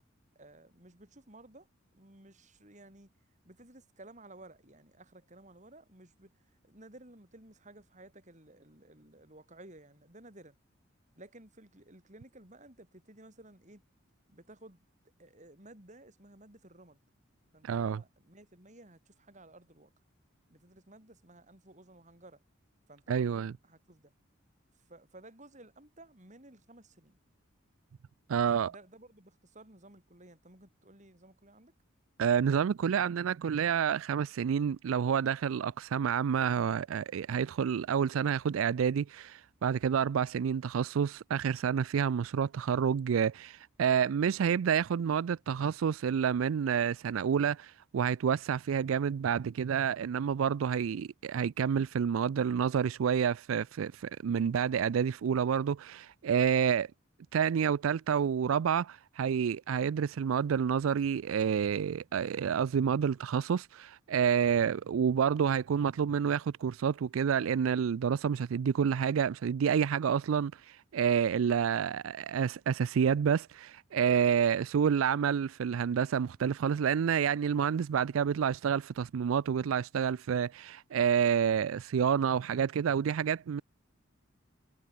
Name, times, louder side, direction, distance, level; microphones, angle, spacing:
voice 1, 0.4-1.7 1.9-3.1 3.4-10.6 11.2-13.8 14.3-14.8 15.2-17.0 17.5-19.9 20.5-22.4 22.9-24.1 24.7-27.2 28.4-31.7, right 2 dB, 35° right, 7.2 m, -55 dB
voice 2, 17.6-18.0 23.1-23.5 28.3-28.7 32.2-56.9 57.3-83.6, right 7 dB, 90° right, 0.4 m, -29 dB
head